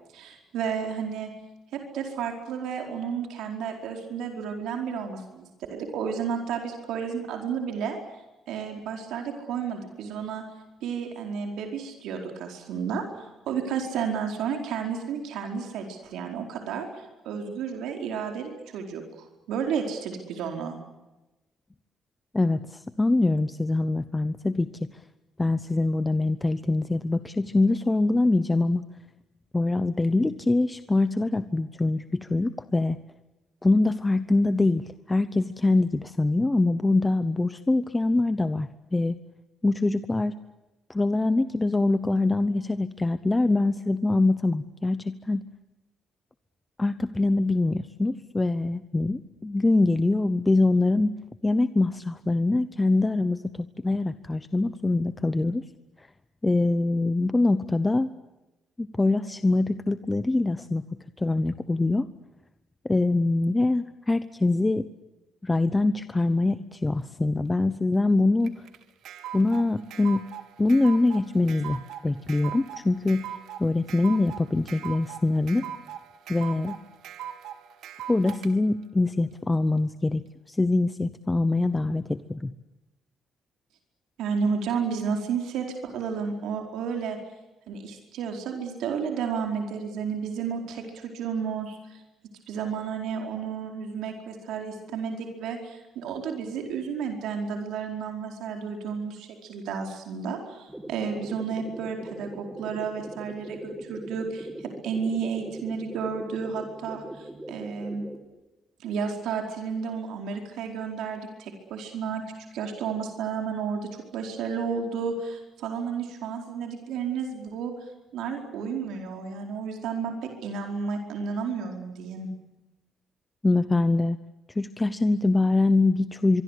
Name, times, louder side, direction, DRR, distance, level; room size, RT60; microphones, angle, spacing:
voice 1, 0.1-1.3 1.7-8.0 8.5-10.4 10.8-20.8 84.2-87.2 87.7-92.0 92.5-108.0 108.8-112.2 112.5-117.7 118.1-122.3, right 6 dB, 90° right, 3 dB, 4.7 m, -32 dB
voice 2, 22.3-24.9 25.4-28.8 29.5-33.0 33.6-39.2 39.6-40.3 40.9-45.4 46.8-51.1 51.4-55.6 56.4-58.1 58.8-60.9 61.2-62.1 62.8-64.9 65.4-68.6 69.3-70.2 70.6-73.3 73.6-75.7 76.3-76.8 78.1-82.5 123.4-124.2 124.6-126.4, left 2 dB, 10° left, 12 dB, 0.8 m, -24 dB
sound 1, 68.4-78.5, right 10 dB, 75° right, 1.9 m, -40 dB
sound 2, 100.7-108.3, right 1 dB, 5° right, 2.6 m, -41 dB
24.5 x 24.5 x 8.4 m, 1.0 s
cardioid pair, 155°, 0 cm